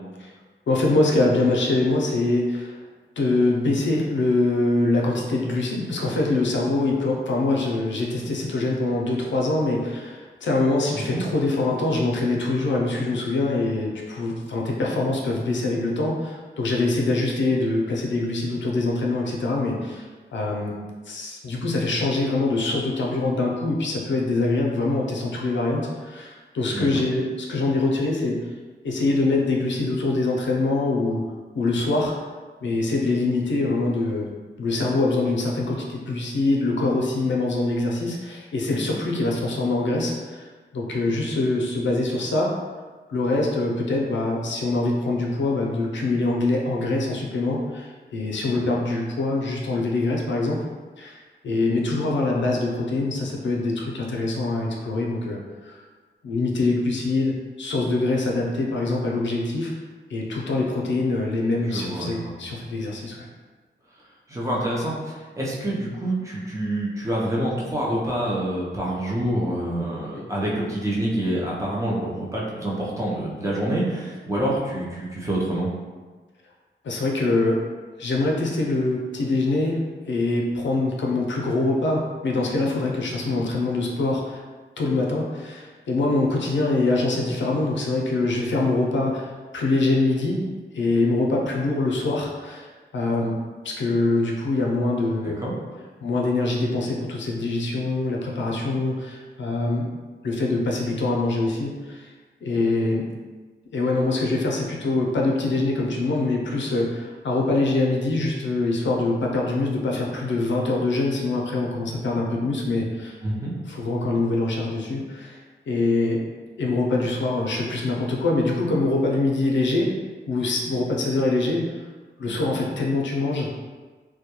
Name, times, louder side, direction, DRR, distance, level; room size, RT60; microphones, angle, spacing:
voice 1, 0.7-2.7 3.2-20.1 20.3-20.7 21.1-28.4 28.8-31.2 31.5-32.2 32.6-34.3 34.6-40.5 40.7-42.6 43.1-50.6 51.0-51.2 51.4-55.8 56.2-59.7 60.1-63.3 70.1-70.2 76.8-77.6 78.0-79.8 80.1-84.4 84.8-90.5 90.7-93.4 93.6-95.4 96.0-99.9 100.2-102.1 102.4-103.1 103.7-113.2 113.7-115.4 115.7-116.2 116.6-120.0 120.3-121.8 122.2-123.5, left 2 dB, 80° left, -1 dB, 0.5 m, -24 dB
voice 2, 61.6-62.3 64.3-75.7 95.2-95.5 113.2-113.5 122.2-122.6, right 1 dB, 15° right, -5 dB, 0.5 m, -27 dB
2.2 x 2.1 x 2.8 m, 1.4 s
wide cardioid pair, 125°, 19 cm